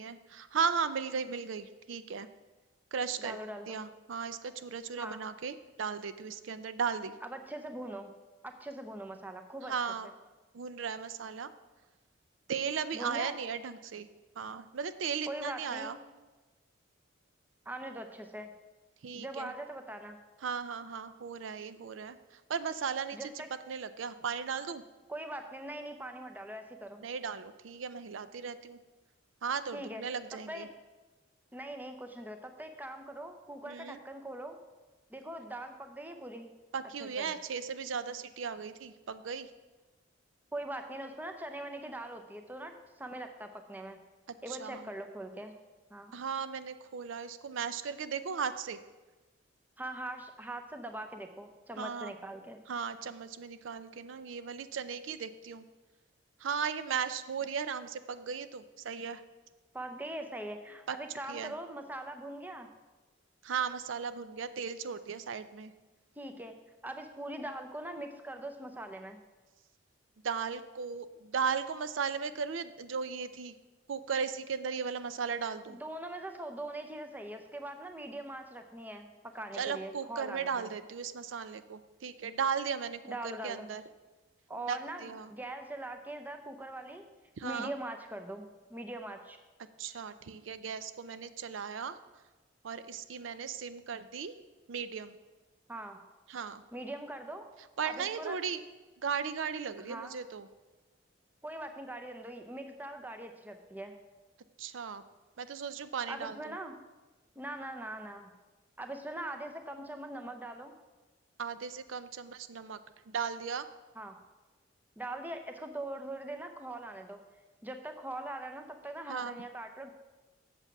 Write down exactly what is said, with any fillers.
है। हाँ हाँ मिल गई मिल गई, ठीक है, क्रश कर डाल दिया। हाँ इसका चूरा चूरा हाँ। बना के डाल देती हूँ इसके अंदर, डाल दी। अब अच्छे से भूनो, अच्छे से भूनो मसाला खूब हाँ, अच्छे से। भून रहा है मसाला। तेल अभी आया नहीं है ढंग से, हाँ मतलब तेल इतना नहीं आया। आने दो अच्छे से, ठीक जब है। आ जाए तो बताना। हाँ हाँ हाँ हो रहा है, हो रहा है, पर मसाला नीचे चिपकने लग गया। पानी डाल दूं? कोई बात नहीं, नहीं नहीं पानी मत डालो, ऐसे करो। नहीं डालो, ठीक है, मैं हिलाती रहती हूँ। हाँ तो टूटने लग जाएंगे। नहीं नहीं कुछ नहीं, तब तक एक काम करो, कुकर का ढक्कन खोलो, देखो दाल पक गई पूरी। पकी हुई है, छह से भी ज्यादा सीटी आ गई थी, पक गई। कोई बात नहीं, उसमें ना चने वने की दाल होती है तो ना समय लगता है पकने में। अच्छा। एक बार चेक कर लो खोल के। हाँ हाँ मैंने खोला, इसको मैश करके देखो हाथ से। हाँ हाथ हाथ से दबा के देखो, चम्मच हाँ, से निकाल के। हाँ चम्मच में निकाल के ना ये वाली चने की देखती हूँ। हाँ ये मैश हो रही है, आराम से पक गई है, तो सही है, पक गई है, सही है। अब एक काम करो, मसाला भुन गया? हाँ मसाला भुन गया, तेल छोड़ दिया साइड में। ठीक है, अब इस पूरी दाल को ना मिक्स कर दो इस मसाले में। दाल को दाल को मसाले में करूँ या जो ये थी कुकर इसी के अंदर ये वाला मसाला डाल दूं? दोनों में से दोनों ही चीजें सही है। उसके बाद ना मीडियम आंच रखनी है पकाने के लिए। चलो कुकर में डाल देती हूँ इस मसाले को। ठीक है, डाल दिया मैंने कुकर के अंदर। और ना गैस जला के इधर कुकर वाली मीडियम आंच कर दो, मीडियम आंच। अच्छा ठीक है, गैस को मैंने चलाया और इसकी मैंने सिम कर दी मीडियम। हाँ हाँ मीडियम कर दो। पर ना ये थोड़ी गाढ़ी गाढ़ी लग रही है मुझे तो। कोई बात नहीं, गाढ़ी रहने दो, मिक्स दाल गाढ़ी अच्छी लगती है। अच्छा मैं तो सोच रही हूँ पानी डाल दूं। ना ना ना ना ना अब इसमें ना आधे से कम चम्मच नमक डालो। आधे से कम चम्मच नमक डाल दिया। हाँ डाल दिया। इसको थोड़ी देर ना खौल आने दो। जब तक खौल आ रहा है ना तब तक ना हरा धनिया काट लो।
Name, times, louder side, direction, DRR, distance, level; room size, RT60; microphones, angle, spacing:
voice 1, 0.0-2.3 2.9-3.4 3.7-7.1 9.7-10.1 10.5-11.5 12.5-14.1 14.4-15.9 19.0-19.5 20.4-22.2 22.5-24.8 27.0-28.8 29.4-30.7 33.7-34.0 36.7-39.5 44.5-44.8 46.1-48.8 51.8-52.1 52.7-55.6 56.4-59.2 60.9-61.0 61.3-61.5 63.4-65.7 70.2-73.5 73.9-75.8 79.5-83.8 84.7-85.3 87.4-87.7 89.8-92.0 92.6-94.3 94.7-95.2 96.3-96.6 97.8-98.6 99.0-100.5 104.6-105.0 105.4-106.4 111.4-112.8 113.1-113.7 119.1-119.4, right 6 dB, 80° right, 12 dB, 0.5 m, -36 dB
voice 2, 3.2-3.8 5.0-5.2 7.2-8.1 8.4-9.7 12.9-13.4 15.3-16.0 17.7-18.5 19.1-20.2 23.1-23.5 25.1-27.0 29.7-30.0 30.3-30.7 31.5-34.6 35.1-36.5 37.0-37.3 40.5-44.0 44.4-45.5 45.9-46.2 49.8-52.6 59.7-62.7 66.2-66.5 66.8-69.2 75.7-80.7 83.0-83.7 84.5-87.1 87.4-89.4 95.7-96.0 96.7-97.5 97.8-98.4 99.8-100.2 101.4-103.9 106.1-106.7 107.4-108.3 108.8-110.7 114.0-114.2 115.0-117.2 117.6-119.9, right 1 dB, 10° right, 5 dB, 0.6 m, -42 dB
8.1 x 6.9 x 5.9 m, 1.2 s
head